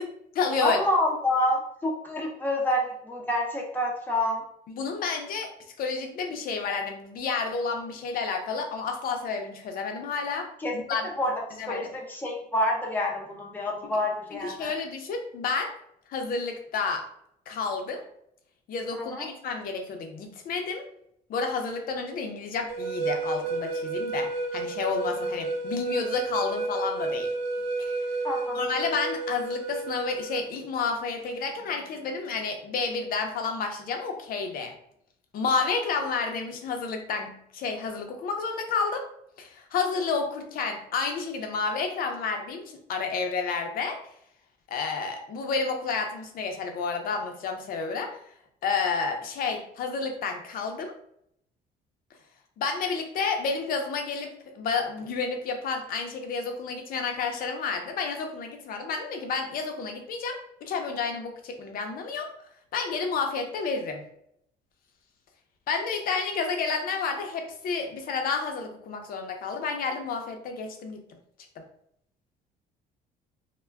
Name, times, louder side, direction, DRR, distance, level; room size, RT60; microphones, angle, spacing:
voice 1, 0.0-0.8 4.7-5.5 5.8-10.5 10.7-11.1 11.6-11.9 14.3-15.7 16.1-17.1 17.5-18.0 18.7-20.9 21.3-27.3 27.8-28.0 28.5-34.7 35.3-39.1 39.4-44.0 44.7-48.2 48.6-50.9 52.6-62.3 62.7-64.0 65.7-71.0 71.6-71.7, left 4 dB, 60° left, 4 dB, 0.6 m, -30 dB
voice 2, 0.6-4.4 10.6-10.8 11.2-14.7 18.9-19.3 28.2-28.6, left 1 dB, 10° left, -2 dB, 0.7 m, -28 dB
sound 1, 22.7-30.5, right 3 dB, 80° right, 0.9 m, -31 dB
2.2 x 2.1 x 3.3 m, 0.72 s
cardioid pair, 110°, 17 cm